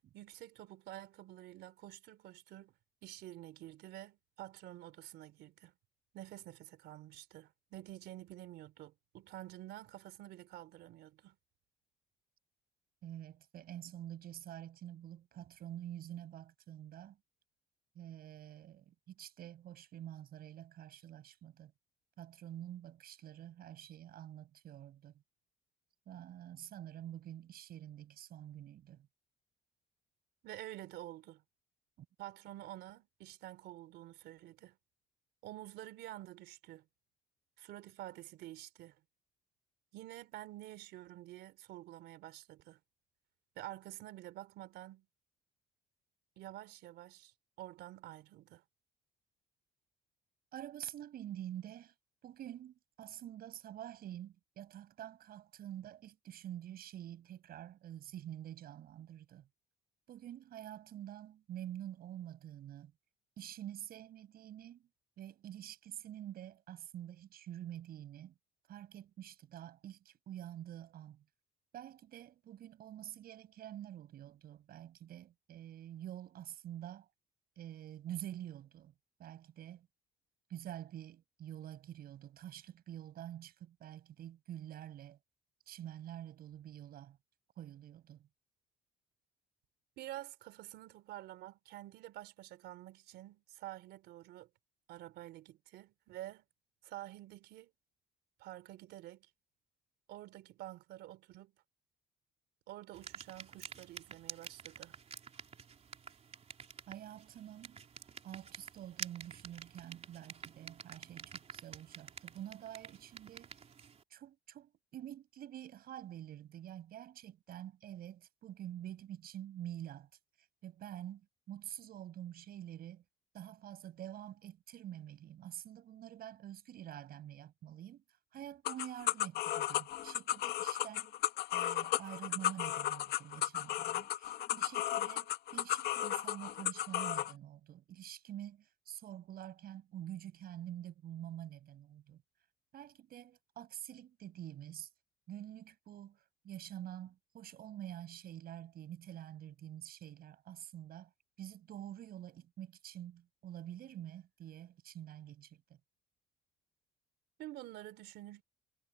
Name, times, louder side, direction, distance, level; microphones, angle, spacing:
voice 1, 0.1-2.7 3.0-5.7 6.1-11.4 30.4-31.4 32.2-34.8 35.4-36.8 37.6-39.0 39.9-42.8 43.6-45.1 46.4-48.6 90.0-94.5 94.9-96.4 96.8-97.7 98.4-99.3 100.1-101.5 102.7-105.0 157.4-158.4, right 15 dB, 80° right, 3.8 m, -49 dB
voice 2, 13.0-17.2 18.0-21.7 22.2-25.2 26.1-29.1 32.0-32.1 50.5-51.9 52.2-59.5 60.1-62.9 63.4-64.9 65.2-68.3 68.7-71.2 71.7-77.1 77.6-78.9 79.2-79.9 80.5-85.2 85.7-87.2 87.6-88.3 106.9-107.8 108.2-113.5 114.1-120.1 120.6-123.0 123.3-128.0 128.3-131.1 131.5-142.2 142.7-144.9 145.3-151.1 151.4-155.8, right 11 dB, 65° right, 6.9 m, -47 dB
sound 1, 102.9-114.0, right 6 dB, 40° right, 3.8 m, -50 dB
Guiro Rhythm Loop Remix, 128.6-137.3, left 12 dB, 70° left, 2.2 m, -34 dB
cardioid pair, 110°, 17 cm